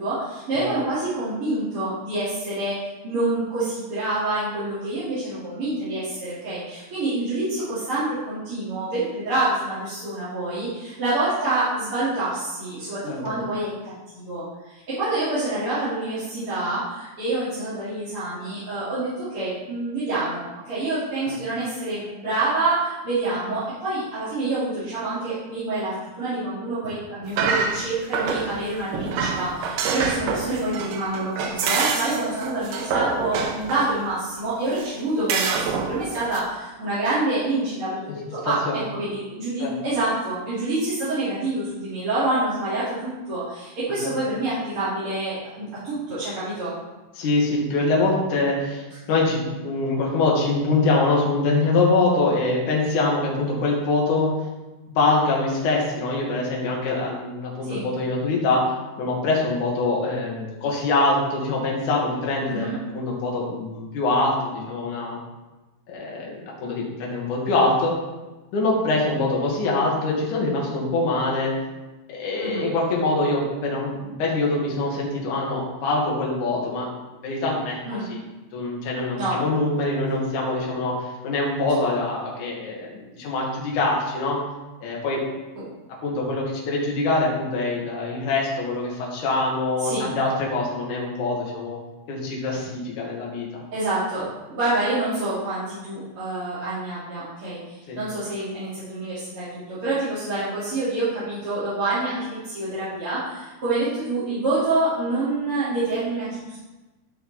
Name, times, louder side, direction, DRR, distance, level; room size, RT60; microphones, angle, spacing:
voice 1, 0.0-2.8 3.0-13.7 14.1-14.5 14.9-38.6 38.9-46.7 57.7-57.8 62.5-62.7 72.4-72.6 77.8-78.0 79.2-79.4 85.5-85.6 89.8-90.0 93.7-106.6, right 2 dB, 40° right, -13 dB, 3.1 m, -27 dB
sound 1, 27.3-28.6 28.9-34.0 34.8-34.9 35.3-36.4, right 5 dB, 80° right, 2.9 m, -26 dB
voice 2, 47.2-54.3 54.9-58.7 59.0-65.2 65.9-67.9 68.5-71.5 72.1-76.9 77.2-77.8 78.1-78.2 78.5-80.9 81.2-84.4 84.8-85.2 86.0-91.8 92.1-93.6 97.9-98.0, left 2 dB, 55° left, -3 dB, 3.0 m, -24 dB
11.5 x 5.7 x 4.1 m, 1.1 s
omnidirectional pair, 4.6 m